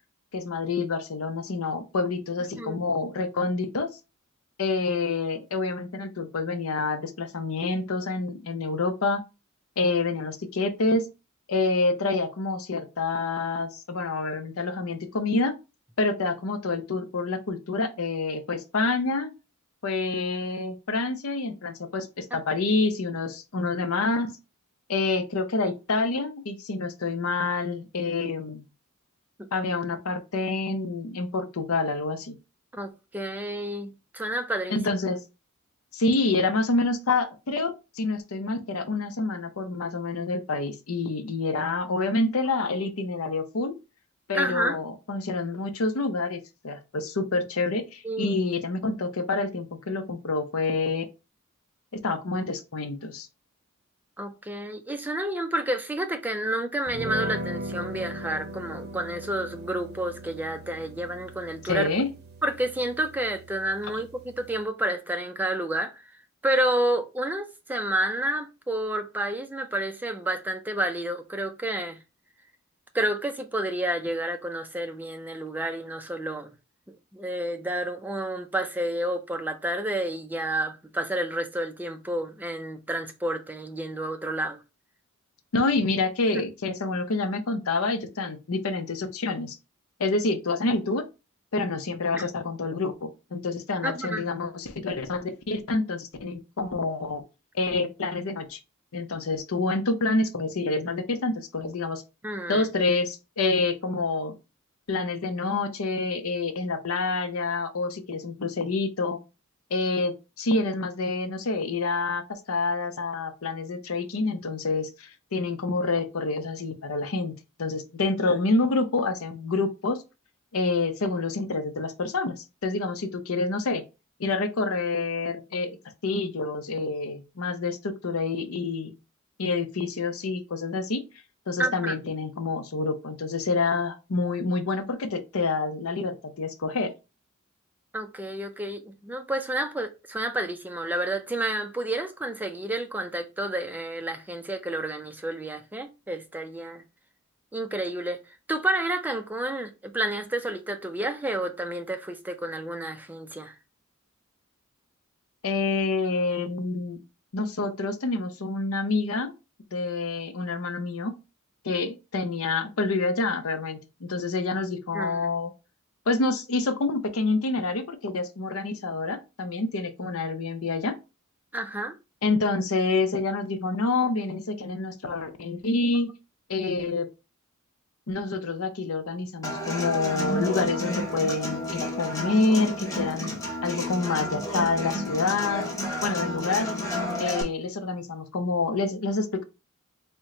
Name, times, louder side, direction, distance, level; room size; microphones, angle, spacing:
voice 1, 0.3-3.9 4.6-9.2 9.8-11.1 11.5-15.5 16.0-19.3 19.8-24.4 24.9-28.7 29.5-32.4 34.7-35.2 35.9-43.8 44.3-51.1 51.9-53.3 61.6-62.1 85.5-89.6 90.0-91.0 91.5-97.2 97.5-98.6 98.9-102.0 102.5-104.4 104.9-109.2 109.7-120.0 120.5-123.8 124.2-125.8 126.0-128.9 129.4-131.0 131.5-136.9 155.4-157.0 157.3-159.3 159.7-161.1 161.6-165.5 166.1-171.0 172.2-176.1 176.5-177.1 178.1-183.3 183.6-185.7 186.0-186.7 187.2-189.4, left 3 dB, 70° left, 0.7 m, -27 dB
voice 2, 32.7-34.8 44.3-44.8 48.0-48.3 54.2-61.9 62.4-66.0 66.4-72.0 72.9-76.5 76.9-84.6 86.3-86.4 92.2-92.3 93.8-94.3 102.2-102.6 131.6-131.9 137.9-146.8 147.5-148.2 148.5-153.5 164.9-165.3 171.5-172.0, right 1 dB, 10° right, 0.4 m, -30 dB
sound 1, 56.9-64.6, right 1 dB, 50° right, 0.7 m, -39 dB
Human voice / Acoustic guitar, 179.4-187.4, left 1 dB, 15° left, 0.9 m, -31 dB
4.4 x 2.1 x 3.7 m
head